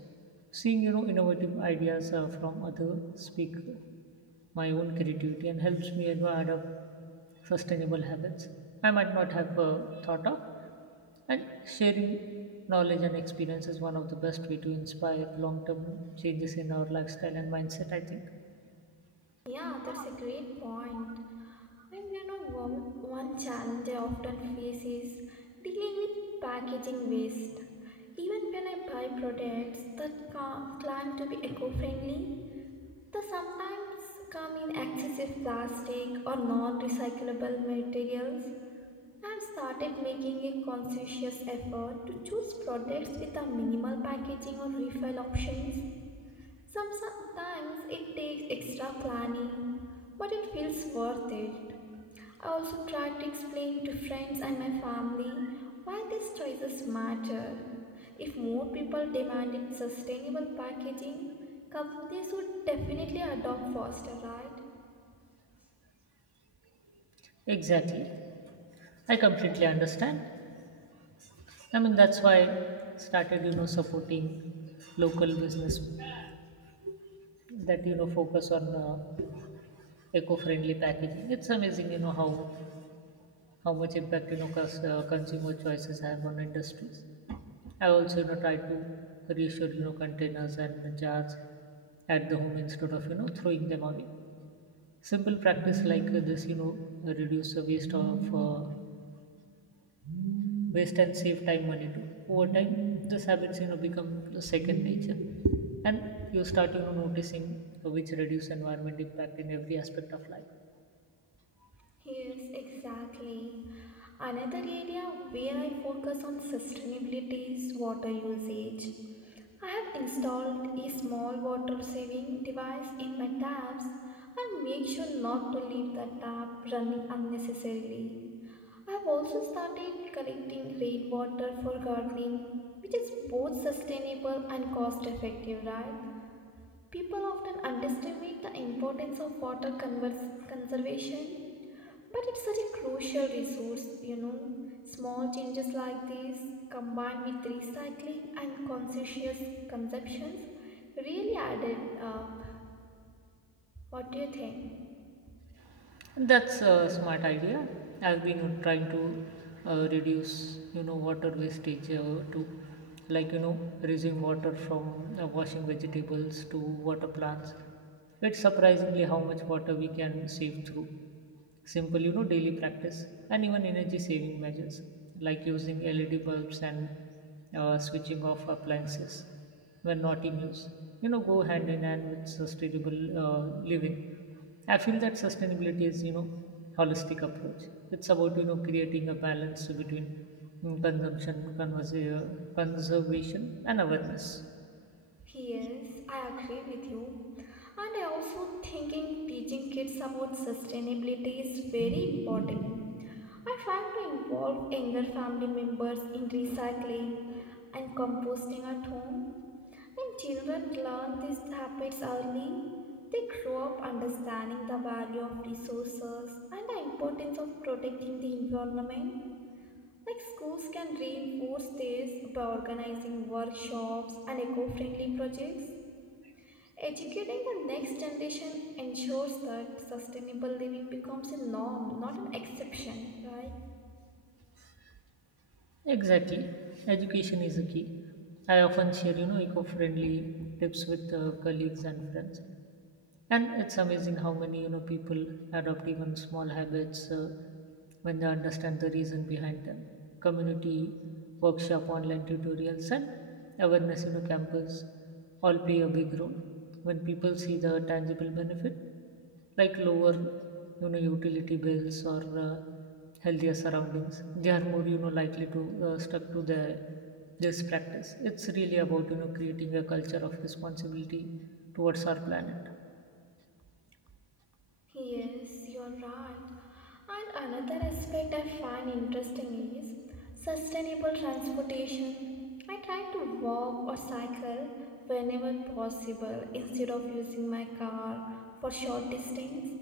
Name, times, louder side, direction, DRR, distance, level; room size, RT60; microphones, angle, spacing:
voice 1, 0.5-3.8 4.5-6.6 7.4-8.3 8.8-10.4 11.3-12.2 12.7-18.2 19.9-20.1 20.9-21.0 64.6-64.7 67.5-68.1 69.1-70.2 71.5-72.6 73.0-74.4 74.8-76.3 76.8-76.9 77.5-79.4 80.1-82.5 83.6-86.9 87.3-87.4 87.8-88.9 89.3-91.3 92.1-94.1 95.0-98.7 100.0-107.6 107.8-110.4 156.0-162.8 163.1-167.7 168.2-170.9 171.7-173.0 173.3-174.8 175.1-176.9 177.5-179.2 179.8-180.7 181.0-184.0 184.7-186.3 186.8-187.5 187.9-190.1 190.6-194.4 201.8-202.0 202.3-202.5 235.8-236.5 236.9-237.9 238.5-240.3 240.6-242.3 243.3-247.3 248.0-249.8 250.2-250.9 251.4-253.1 253.6-254.8 255.4-256.4 256.8-258.7 259.6-260.3 260.8-262.6 263.2-266.8 267.4-271.3 271.7-272.5, right 5 dB, 50° right, 6 dB, 1.7 m, -30 dB
voice 2, 19.4-21.1 21.4-21.6 21.9-26.2 26.4-32.3 33.1-33.9 34.3-38.4 39.2-45.7 46.7-49.7 50.2-51.6 52.2-57.6 58.0-61.2 61.7-64.5 112.0-118.9 119.2-128.1 128.5-132.5 132.8-135.9 136.9-141.4 141.7-144.5 144.9-146.4 146.7-149.4 149.7-152.5 153.9-154.7 195.3-209.2 209.7-212.6 213.1-219.1 220.1-225.6 226.5-233.5 274.9-276.4 276.7-279.9 280.2-282.3 282.7-284.7 285.1-289.6, equal, 5° right, 3 dB, 5.0 m, -36 dB
27.5 x 21.5 x 9.4 m, 2.3 s
wide cardioid pair, 95°, 48 cm